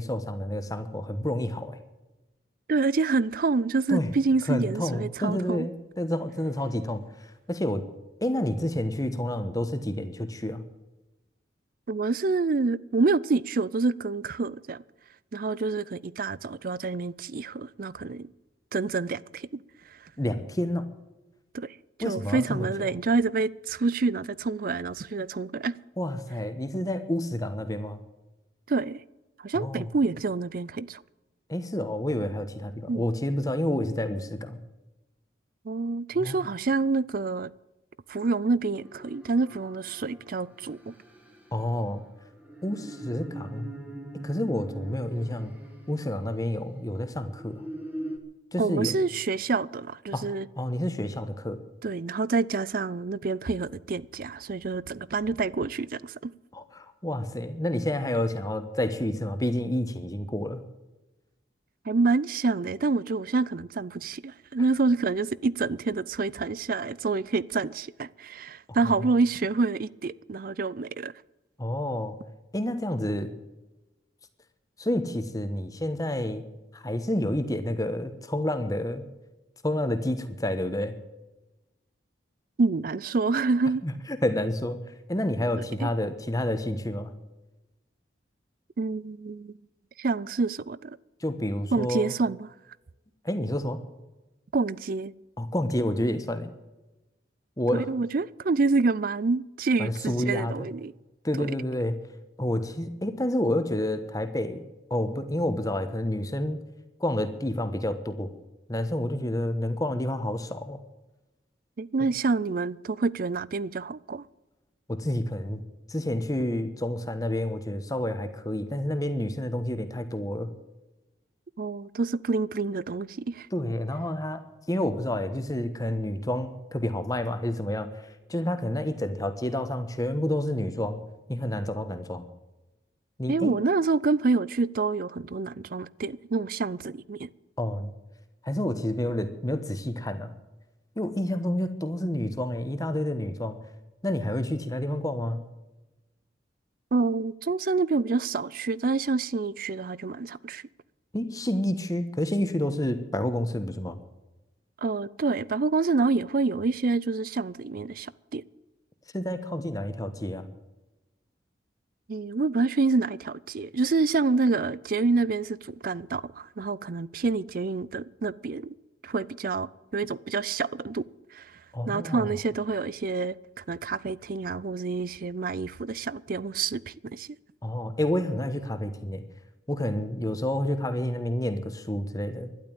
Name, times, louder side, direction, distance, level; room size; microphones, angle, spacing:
voice 1, 0.0-1.8 3.9-4.1 4.5-5.7 6.0-7.0 7.5-7.8 8.2-10.6 20.2-20.8 22.0-22.7 26.0-28.0 29.5-29.8 31.5-34.6 36.2-36.4 41.5-42.0 42.6-43.7 44.2-45.5 45.9-47.6 48.5-48.9 50.1-50.3 50.6-51.6 56.5-60.6 68.9-69.0 71.6-72.1 72.5-73.3 74.8-76.4 76.7-79.1 79.6-80.9 83.8-83.9 84.2-84.8 85.1-87.1 91.2-92.1 93.2-93.8 95.4-96.5 97.6-97.9 99.8-100.6 101.2-102.0 102.4-104.6 104.9-106.6 107.0-108.3 108.7-110.8 114.9-115.6 115.9-120.5 123.5-124.4 124.7-127.9 128.3-131.0 131.3-132.3 133.2-133.5 137.6-137.9 138.4-140.3 141.0-143.6 144.0-145.4 151.1-154.0 159.1-160.5 171.7-172.3 177.6-179.2 179.7-182.5, left 1 dB, 20° left, 1.2 m, -29 dB
voice 2, 2.7-5.7 11.9-14.8 15.3-18.3 18.7-19.5 21.5-25.7 28.7-29.0 29.4-31.0 32.9-33.1 35.6-37.5 38.1-40.9 48.6-50.5 51.8-56.3 61.9-71.1 82.6-83.8 85.6-85.9 88.8-89.5 90.0-91.0 91.7-92.5 94.5-95.1 97.7-100.9 101.4-101.5 111.8-114.3 121.6-123.5 133.3-137.3 146.9-150.6 154.8-158.4 162.1-168.7 169.0-171.1 171.3-171.5 171.8-177.3, right 4 dB, 50° right, 0.4 m, -27 dB
sound 1, 38.7-46.6 47.2-48.2, right 1 dB, 10° right, 1.8 m, -42 dB
12.5 x 11.5 x 8.8 m
head